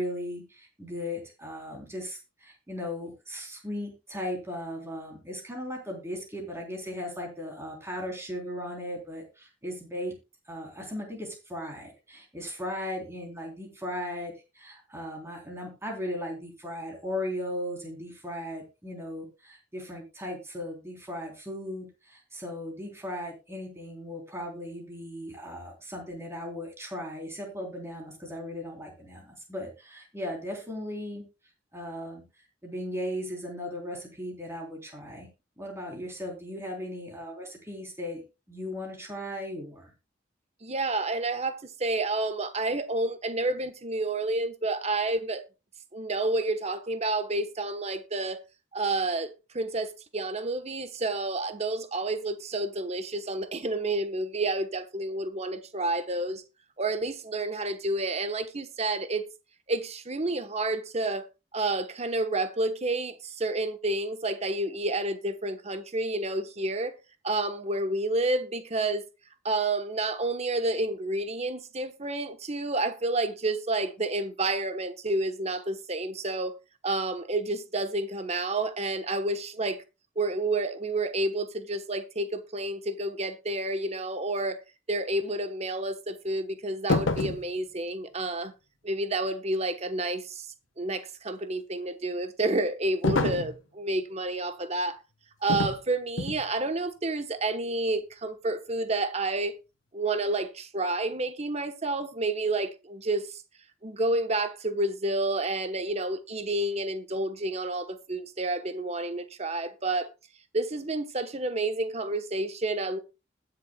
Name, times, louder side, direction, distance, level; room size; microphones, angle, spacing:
voice 1, 0.0-10.1 10.5-31.2 31.7-32.2 32.6-35.3 35.6-38.2 38.5-39.9, left 1 dB, 15° right, 3.6 m, -37 dB
voice 2, 40.6-45.4 45.9-48.4 48.7-56.4 56.8-59.3 59.7-61.3 61.5-67.0 67.2-69.0 69.4-76.5 76.8-79.8 80.2-84.6 84.9-88.5 88.8-90.5 90.8-95.0 95.4-99.6 99.9-103.4 103.8-110.1 110.5-113.0, right 2 dB, 35° right, 1.1 m, -30 dB
sound 1, 86.9-87.5 93.0-93.6 95.5-95.8 96.2-96.4, left 2 dB, 80° left, 1.3 m, -26 dB
20.5 x 6.9 x 2.3 m
head